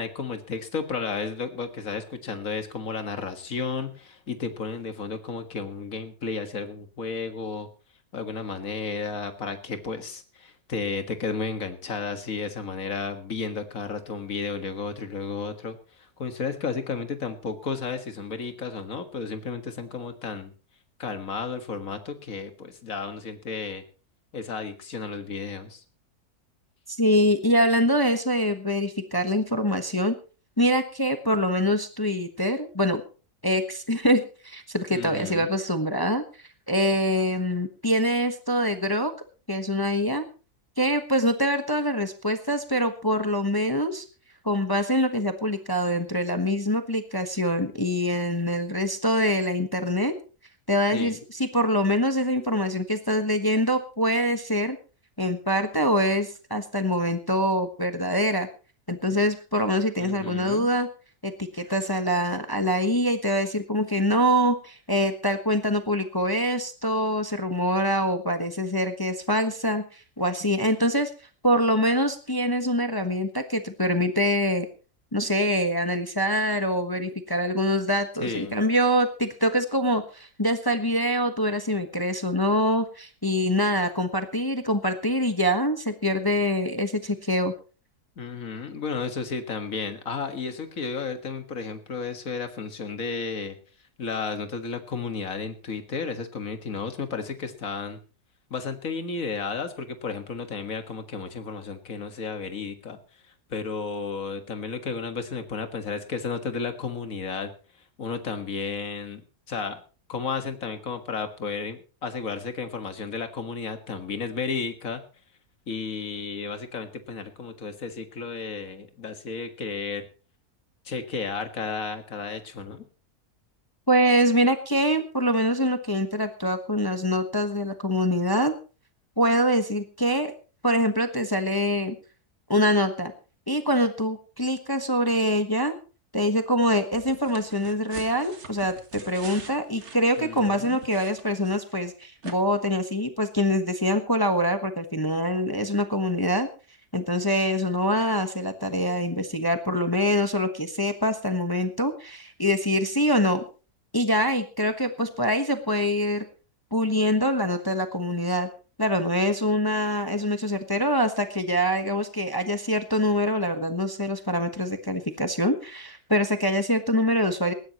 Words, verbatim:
hay como el texto, pero a la vez lo, lo que estás escuchando es como la narración y te ponen de fondo como que un gameplay hacia algún juego o alguna manera para que pues te, te quedes muy enganchada así de esa manera viendo a cada rato un video, luego otro y luego otro, con historias que básicamente tampoco sabes si son verídicas o no, pero simplemente están como tan calmado el formato que pues ya uno siente esa adicción a los videos. Sí, y hablando de eso de verificar la información, mira que por lo menos Twitter, bueno, ex, porque todavía sigo Ujú. acostumbrada, em, tiene esto de Grok, que es una I A, que pues no te va a dar todas las respuestas, pero por lo menos con base en lo que se ha publicado dentro de la misma aplicación y en el resto de la internet, te va a decir Sí. si por lo menos esa información que estás leyendo puede ser en parte o es hasta el momento verdadera. Entonces, por lo menos si tienes alguna Ujú. duda, etiquetas a la, a la I A y te va a decir como que no, eh, tal cuenta no publicó esto, se rumora o parece ser que es falsa o así. Entonces, por lo menos tienes una herramienta que te permite, no sé, analizar o verificar algunos datos. En Sí. cambio, TikTok es como, ya está el video, tú verás si me crees o no. Y nada, compartir y compartir y ya se pierde ese chequeo. Ujú. Bueno, eso sí también. Ah, y eso que yo iba a ver también, por ejemplo, eso era función de las notas de la comunidad en Twitter, esas community notes, me parece que están bastante bien ideadas, porque por ejemplo uno también mira como que mucha información que no sea verídica, pero también lo que algunas veces me pone a pensar es que esas notas de la comunidad, uno también, o sea, ¿cómo hacen también como para poder asegurarse que la información de la comunidad también es verídica? Y básicamente pues tener como todo este ciclo de, de así de querer chequear cada, cada hecho, ¿no? Pues mira que por lo menos en lo que he interactuado con las notas de la comunidad, puedo decir que, por ejemplo, te sale una nota y cuando tú clicas sobre ella, te dice como de, ¿esa información es real? O sea, te pregunta y creo que con base en lo Ujú. que varias personas pues voten y así, pues quienes decidan colaborar, porque al final es una comunidad, entonces uno va a hacer la tarea de investigar por lo menos o lo que sepa hasta el momento y decir sí o no. Y ya, y creo que pues por ahí se puede ir puliendo la nota de la comunidad. Claro, no es una, es un hecho certero hasta que ya digamos que haya cierto número, la verdad no sé los parámetros de calificación, pero hasta que haya cierto número de usuarios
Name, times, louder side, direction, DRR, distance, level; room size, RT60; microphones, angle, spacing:
voice 1, 0.0-7.7 8.1-20.5 21.0-23.8 24.3-25.8 34.9-35.5 50.9-51.2 60.0-60.7 78.2-78.6 88.2-93.6 94.0-98.0 98.5-103.0 103.5-107.5 108.0-109.8 110.1-115.0 115.7-120.1 120.9-122.8 140.2-140.8, left 5 dB, 60° left, 7 dB, 2.1 m, -33 dB
voice 2, 26.9-30.1 30.6-33.0 33.4-36.2 36.7-39.1 39.5-40.2 40.8-44.0 44.4-50.1 50.7-54.8 55.2-58.5 58.9-60.9 61.2-71.1 71.4-74.7 75.1-87.5 123.9-128.5 129.2-130.3 130.6-132.0 132.5-133.1 133.5-135.7 136.1-146.5 146.9-153.4 153.9-156.2 156.7-158.5 158.8-167.5, equal, 15° left, 7 dB, 1.1 m, -24 dB
sound 1, 136.9-141.9 142.2-142.4, right 5 dB, 45° right, 1.8 m, -43 dB
19.0 x 16.0 x 3.0 m, 0.36 s
omnidirectional pair, 1.6 m